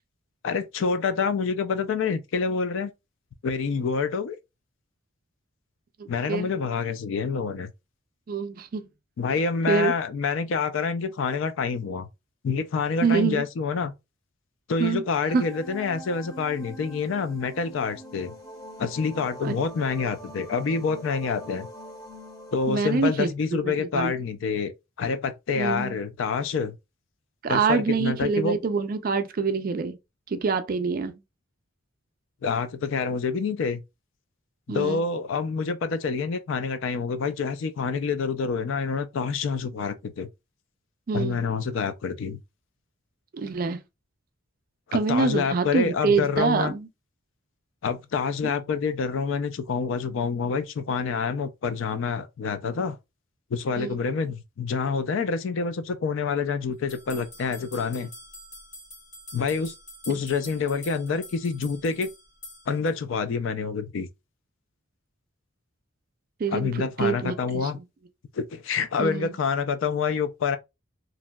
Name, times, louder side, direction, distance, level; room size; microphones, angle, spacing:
voice 1, 0.4-2.9 3.4-4.4 6.1-7.7 9.2-12.1 12.4-13.9 14.7-18.3 18.8-21.7 22.5-24.7 25.0-26.8 27.5-28.6 32.4-33.8 34.7-40.3 41.1-42.4 44.9-46.7 47.8-53.0 53.5-58.1 59.3-59.7 60.1-62.1 62.7-64.1 66.5-67.8 68.3-70.6, left 5 dB, 70° left, 0.4 m, -27 dB
voice 2, 6.0-6.5 8.3-8.9 9.7-9.9 13.0-13.5 14.8-15.0 15.3-15.4 19.4-19.5 22.7-23.3 23.6-24.1 25.6-26.0 27.4-30.0 30.3-31.2 34.7-35.0 41.1-41.5 43.3-43.8 44.9-46.9 48.4-48.5 53.8-54.0 66.4-67.8 69.0-69.4, right 5 dB, 45° right, 0.3 m, -26 dB
sound 1, 15.3-23.0, right 1 dB, 20° left, 0.7 m, -43 dB
sound 2, 56.9-62.9, left 1 dB, 35° left, 1.3 m, -45 dB
2.9 x 2.6 x 2.2 m
head